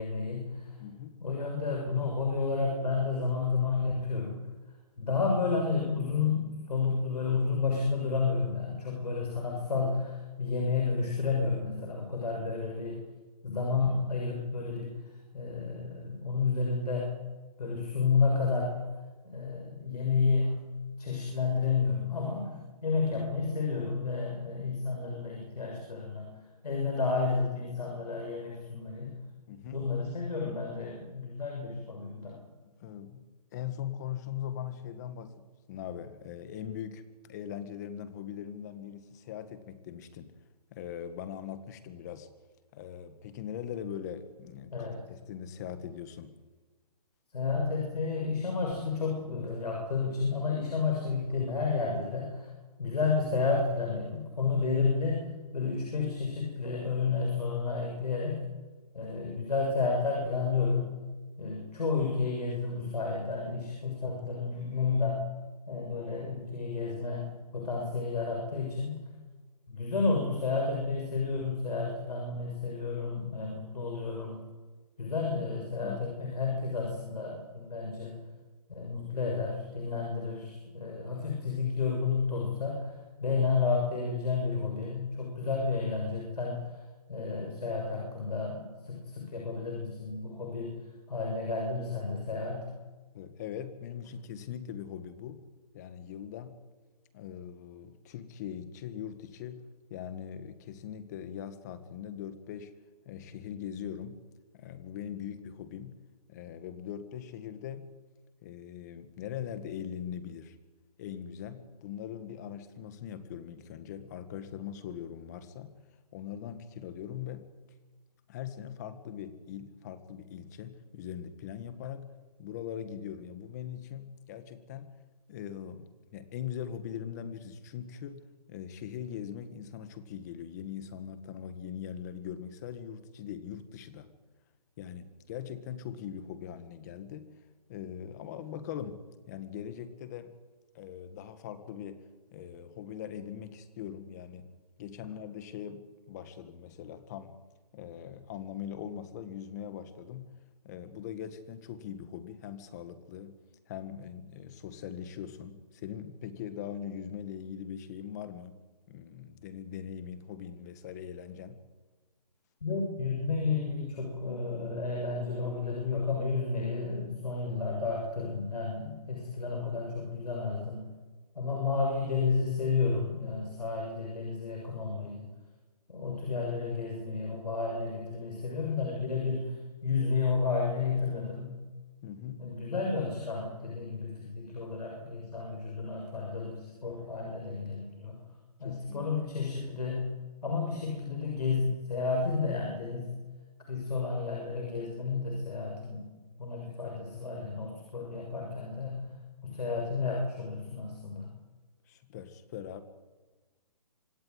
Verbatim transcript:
O yönde bunu hobi olarak ben de zaman zaman yapıyorum. Daha böyle hani uzun soluklu, böyle uzun başında duramıyorum yani. Çok böyle sanatsal bir yemeğe dönüştüremiyorum mesela. O kadar böyle bir zaman ayırıp böyle bir, e, onun üzerinde böyle sunumuna kadar e, yemeği çeşitlendiremiyorum ama yemek yapmayı seviyorum ve e, insanların da ihtiyaçlarını, evine davet edip insanlara yemek sunmayı, bunları seviyorum ben de. Güzel bir hobi da. En son konuştuğumuzda bana şeyden bahsetmiştin abi. Ee, en büyük eğlencelerimden, hobilerimden birisi seyahat etmek demiştin. Ee, bana anlatmıştın biraz. Ee, peki nerelere böyle evet. testinde seyahat ediyorsun? Seyahat etmeyi iş amaçlı çok yaptığım için ama iş amaçlı gittiğim her yerde de güzel bir seyahat planı, onu verimli böyle üç beş çeşit öğüne sonuna ekleyerek e, güzel seyahatler planlıyorum. Çoğu ülkeyi gezdim bu sayede. İş fırsatlarının da e, böyle ülkeyi gezme potansiyeli yarattığı için güzel oldu. Seyahat etmeyi seviyorum, seyahat planlamayı seviyorum, e, mutlu oluyorum. Güzel e, seyahat etmek herkes aslında bence e, mutlu eder, dinlendirir. E, hafif fizik yorgunluk da olsa beynen rahatlayabileceğim bir hobi. Çok güzel bir eğlence. Sen e, seyahat hakkında sık sık yapabilir misin? Bu hobi haline geldi mi sende seyahat? Evet, benim için kesinlikle bir hobi bu. Yani yılda e, Türkiye içi, yurt içi yani kesinlikle yaz tatilinde dört beş e, şehir geziyorum. E, bu benim büyük bir hobim. E, ve bu dört beş şehirde e, nerelerde eğlenilebilir en güzel? Bunların bir araştırmasını yapıyorum ilk önce. Arkadaşlarıma soruyorum varsa. Onlardan fikir alıyorum ve her sene farklı bir il, farklı bir ilçe üzerinde plan yaparak buralara gidiyorum. Yani bu benim için gerçekten e, yani en güzel hobilerimden birisi. Çünkü e, şehir gezmek insana çok iyi geliyor. Yeni insanlar tanımak, yeni yerleri görmek sadece yurt içi değil, yurt dışı da. Yani gerçekten çok iyi bir hobi haline geldi. E, ama bakalım yani gelecekte de e, daha farklı bir e, hobiler edinmek istiyorum. Yani geçenlerde şeye başladım mesela tam e, anlamıyla olmasa da yüzmeye başladım. E, bu da gerçekten çok iyi bir hobi. Hem sağlıklı hem e, sosyalleşiyorsun. Senin peki daha önce yüzmeyle ilgili bir şeyin var mı? Dene, deneyimin, hobin vesaire eğlencen? Yok, yüzmeyle ilgili çok e, eğlenceli hobilerim yok ama yüzmeyi son yıllarda arttırdım. Yani eskiden o kadar çok yüzemezdim. Ama mavi denizi seviyorum. Yani sahilde denize yakın olmayı, o tür yerlere gezmeyi, o haline getirmeyi seviyorum da hani birebir yüzmeyi o haline getirmedim. Hı hı. Yani güzel bir alışkanlık dediğim gibi fiziki olarak insan vücuduna faydalı bir spor haline de gelebiliyor. Yani sporun bir çeşitli ama bir şekilde de gez, seyahatin de yani deniz kıyısı olan yerlere gezmenin de seyahatin buna bir faydası var. Yani o sporu yaparken de bu seyahati de yapmış oluyorsun aslında. Süper süper abi.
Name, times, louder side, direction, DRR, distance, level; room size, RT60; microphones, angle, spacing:
voice 1, 0.0-0.8 1.2-4.4 5.0-13.0 13.4-15.0 15.3-17.1 17.6-18.8 19.2-20.6 21.0-29.2 29.7-32.4 44.7-45.0 47.3-52.5 52.8-55.3 55.5-58.4 58.9-60.9 61.4-65.2 65.7-69.0 69.7-74.4 75.0-78.2 78.7-82.9 83.2-86.6 87.1-90.8 91.1-92.7 162.6-170.9 171.3-175.3 175.9-179.5 179.8-181.6 182.4-188.2 188.6-190.1 190.4-193.1 193.7-196.1 196.4-199.1 199.4-201.3, left 4 dB, 80° left, 1 dB, 7.0 m, -31 dB
voice 2, 0.8-1.2 29.5-29.8 32.7-40.3 40.7-42.3 42.7-46.4 75.8-76.0 93.1-95.4 95.7-96.6 97.1-99.6 99.9-102.7 103.0-104.2 104.5-106.0 106.3-107.9 108.4-110.6 111.0-115.8 116.1-117.5 118.3-122.1 122.4-124.9 125.3-134.1 134.8-137.3 137.7-140.3 140.7-144.5 144.8-147.4 147.7-150.3 150.6-153.4 153.7-158.6 158.9-161.6 182.0-182.4 188.6-189.1 201.9-202.8, left 9 dB, 25° left, 11 dB, 1.7 m, -41 dB
26.5 x 15.0 x 9.7 m, 1.3 s
hypercardioid pair, 165°, 20 cm